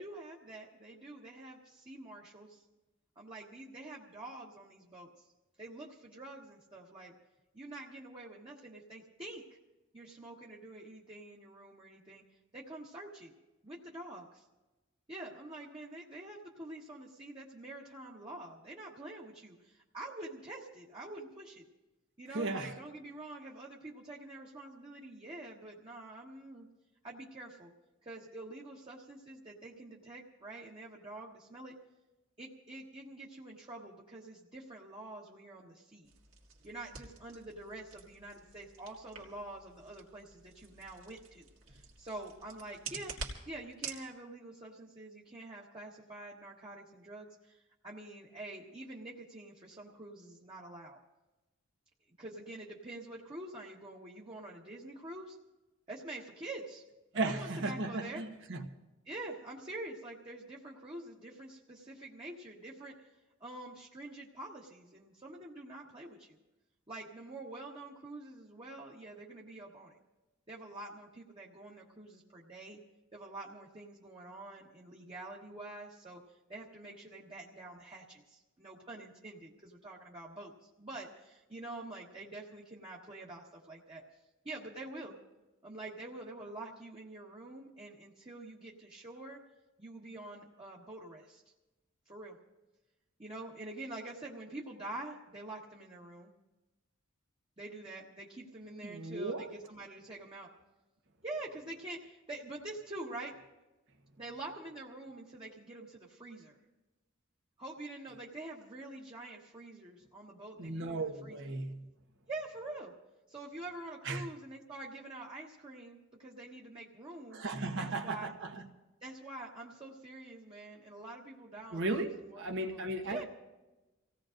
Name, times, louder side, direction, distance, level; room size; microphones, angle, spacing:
voice 1, 0.0-2.6 3.2-5.2 5.6-7.1 7.5-9.6 9.9-12.2 12.5-13.3 13.6-14.4 15.1-21.6 22.2-26.7 27.0-27.7 28.0-31.7 32.4-36.1 36.6-43.1 43.5-51.0 52.1-55.4 55.9-56.8 57.1-58.2 59.0-63.1 63.4-66.4 66.9-70.0 70.5-72.8 73.1-84.0 84.4-85.2 85.6-89.4 89.8-91.4 92.0-92.4 93.2-96.3 97.6-100.5 101.2-103.4 104.2-106.6 107.6-111.4 112.3-112.9 113.3-117.4 117.8-118.3 119.0-123.2, right 2 dB, 25° right, 1.3 m, -46 dB
voice 2, 22.3-22.7 57.1-58.6 98.8-99.5 110.6-111.8 114.0-114.3 117.3-118.6 121.7-123.2, right 2 dB, 60° right, 1.2 m, -36 dB
sound 1, 36.0-44.0, right 5 dB, 80° right, 2.6 m, -48 dB
27.0 x 17.0 x 2.6 m
head